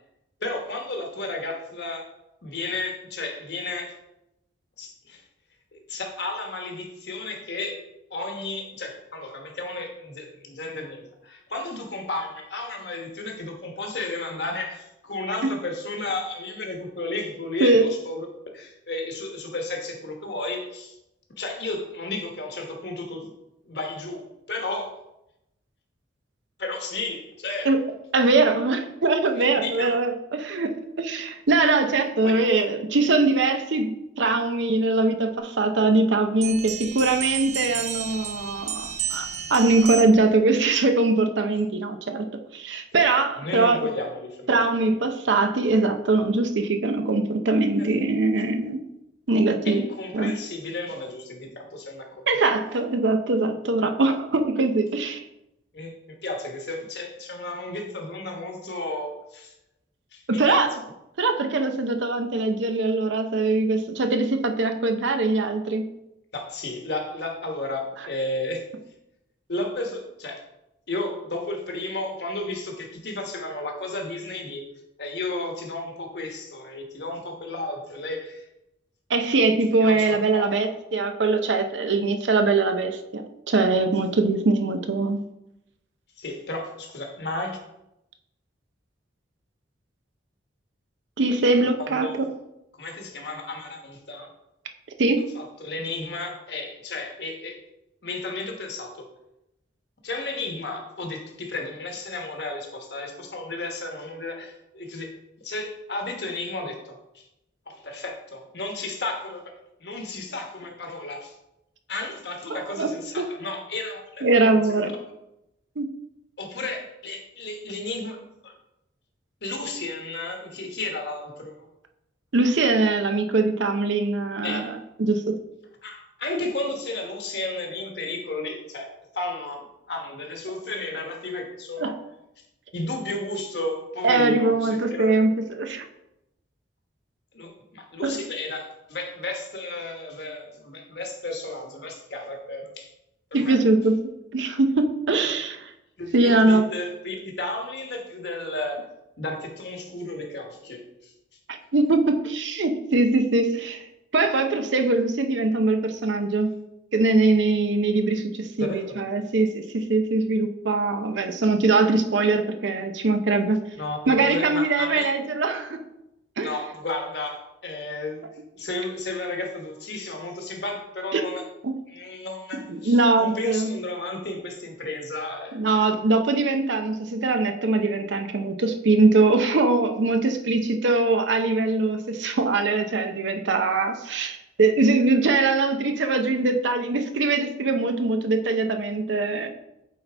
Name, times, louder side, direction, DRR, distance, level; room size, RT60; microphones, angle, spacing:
voice 1, 0.4-2.1 2.4-3.9 4.8-5.2 5.7-7.8 8.1-18.3 18.5-21.0 21.4-23.3 23.6-25.0 26.6-27.7 29.4-30.0 32.2-32.4 43.4-44.5 44.9-45.0 47.8-47.9 49.6-52.4 55.7-59.5 60.1-60.7 66.3-68.6 69.5-70.4 70.9-74.7 75.0-78.5 79.8-80.7 86.2-87.6 91.6-92.2 92.8-94.3 95.3-97.6 98.0-99.1 100.0-105.1 105.4-107.2 107.7-109.5 109.8-111.3 111.9-114.8 116.4-118.6 119.4-121.7 124.4-124.7 125.8-128.9 129.1-132.0 132.7-135.1 137.3-142.9 143.3-143.6 146.0-148.9 149.2-151.1 158.6-159.0 163.8-165.1 166.4-168.3 168.5-171.4 171.9-176.0, left 2 dB, 65° left, 2 dB, 1.1 m, -33 dB
voice 2, 28.1-39.2 39.5-42.2 42.5-43.9 44.5-48.8 49.3-49.9 50.1-50.3 52.3-55.2 60.3-60.7 61.2-65.8 79.1-85.2 91.2-92.3 95.0-95.2 112.5-113.2 114.2-114.9 115.8-115.9 122.3-125.3 131.8-131.9 134.0-135.8 138.0-138.1 143.3-144.0 144.3-145.7 146.1-146.6 151.5-153.8 154.1-156.5 156.9-163.6 164.1-165.8 166.4-166.5 171.1-171.2 171.6-171.7 172.7-173.7 175.5-189.5, right 3 dB, 80° right, 6 dB, 0.7 m, -22 dB
sound 1, 36.4-40.3, right 8 dB, 35° right, 0.4 m, -31 dB
8.5 x 4.0 x 3.4 m, 0.87 s
head